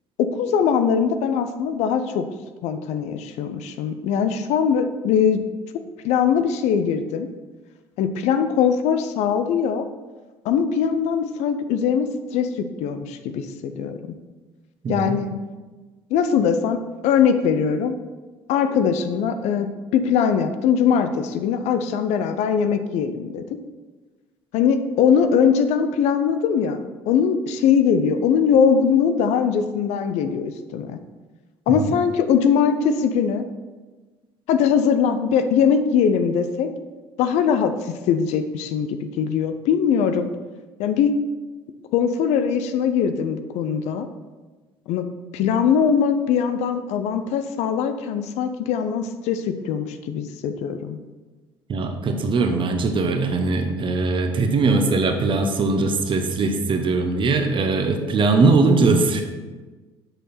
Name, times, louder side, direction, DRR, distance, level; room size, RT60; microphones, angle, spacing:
voice 1, 0.2-2.2 2.6-5.4 6.0-7.3 8.0-9.8 10.4-12.1 12.3-12.5 12.8-14.0 14.9-15.3 16.1-18.0 18.5-23.4 24.5-31.0 31.7-33.4 34.5-36.7 37.2-40.3 40.8-41.1 41.9-44.1 44.9-45.1 45.3-51.0, left 7 dB, 55° left, 9 dB, 0.6 m, -21 dB
voice 2, 14.8-15.2 31.7-31.9 51.7-59.2, right 3 dB, 40° right, 6 dB, 1.1 m, -20 dB
7.9 x 6.5 x 4.3 m, 1.3 s
figure-of-eight pair, 55°, 14 cm